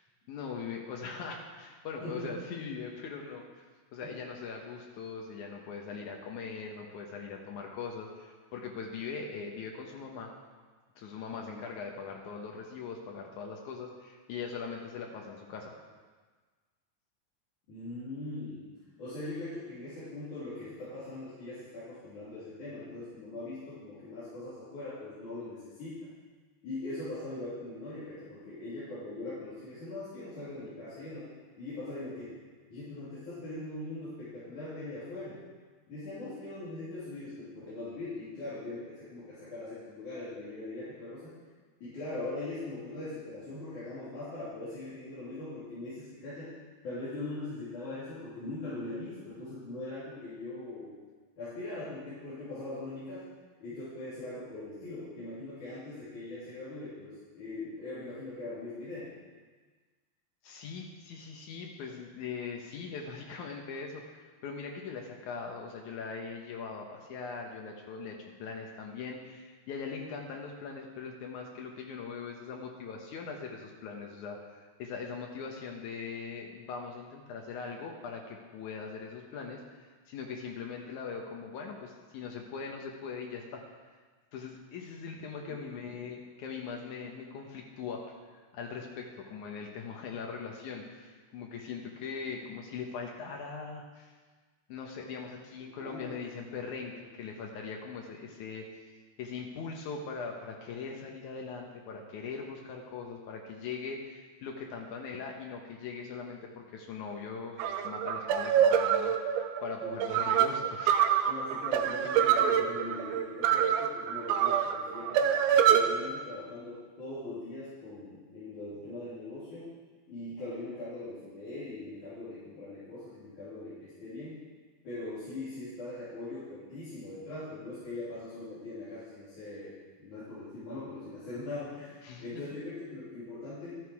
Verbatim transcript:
No vive, o sea, bueno, o sea, sí vive, pero no, o sea, ella no se da gustos, ella no puede salir a comer, no puede salir a tomar cosas, porque pues vive, eh, vive con su mamá. Entonces su mamá se encarga de pagar todos los recibos, pagar todas las cosas, y ella solamente se la pasa en su casa. Mm. O sea, yo cacho que en ese punto lo que está pasando es que ella se está acostumbrando a ese tema. Entonces, como no ha visto como que más cosas afuera, pues no lo necesita. Y eso ha pasado igual con mi novia, cacho, porque ella cuando yo la conocí me dice, no, es que yo no salgo de mi casa, yo no. Y yo pasaba digo que, oye, pero te estás perdiendo un mundo espectacular que hay afuera. Decía, no, es que yo no necesito eso, y es porque no has vivido. Y claro, yo le empecé como que a sacar a ciertos lugares, la llevé de viaje y toda la cosa. Y claro, ahora ella es como que una desesperación porque hagamos más para poder seguir teniendo lo mismo, porque me dices que, cacha, tal vez yo no necesitaba eso porque nunca lo había visto, entonces no era algo que yo aspirara, porque por ejemplo pasaba solo en mi casa, y entonces puede ser algo por el estilo, porque imagino que antes de que ella se gradúe, pues eh, eh, me imagino que era la misma idea. Sí, sí, sí, sí, pues eh, sí, es básicamente eso. Pero mira que yo la he sacado, o sea, yo la he llevado a pasear, yo le he hecho, le he hecho planes también, y a ella le encantan los planes, pero el tema es que lo que yo no veo es esa motivación a hacer esos planes, o sea, esa, esa motivación de vamos a intentar hacer algo para que pueda hacer esos planes, sino que simplemente la veo como, bueno, pues si no se puede, no se puede y ya está. Entonces, ese es el tema que a mí me, que a mí más me, me conflictúa al respecto, como en el tema de la relación. Como que siento que, como si le faltara, no sé, digamos aquí en Colombia le Más. dicen perrenque, que le faltaría como ese, ese, ese impulso para, para querer salir adelante, para querer buscar cosas, para que llegue lo que tanto anhela y no que llegue solamente porque su novio se mata las palmas trabajando para poder darle gustos. No, sí, claro, sí, sí, sí, sí, sí, sí, esa parte es una locura, porque si ella eh, yo vengo trabajando todos los días con, en lo del tema del negocio y claro, yo me encargo de resolver y me encargo de comprarle cosas y me encargo de que esté bien, pero sí, sí está ese apoyo fuertísimo detrás, pues no es que ella pasa solo metida en la casa sin hacer, no es por decir malo, pero sin hacer nada. Entonces yo creo que lo, lo importante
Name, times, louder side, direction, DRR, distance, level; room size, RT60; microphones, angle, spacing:
voice 1, 0.3-3.7 3.9-10.3 10.9-15.7 60.4-83.6 84.3-94.1 94.7-98.8 99.2-107.6 107.8-111.0 132.0-132.4, left 5 dB, 90° left, 1 dB, 1.7 m, -41 dB
voice 2, 2.0-2.3 11.3-11.5 17.7-18.6 19.0-26.1 26.6-31.3 31.6-32.3 32.7-35.4 35.9-41.4 41.8-46.6 46.8-51.0 51.4-53.2 53.6-59.1 85.1-85.7 95.8-96.2 96.9-97.0 109.8-110.1 111.3-115.3 115.6-119.7 120.1-124.4 124.8-129.7 130.0-133.8, left 2 dB, 45° left, -12 dB, 4.5 m, -41 dB
sound 1, 107.6-115.8, right 9 dB, 90° right, 3.1 m, -26 dB
13.5 x 11.0 x 4.8 m, 1.4 s
omnidirectional pair, 5.1 m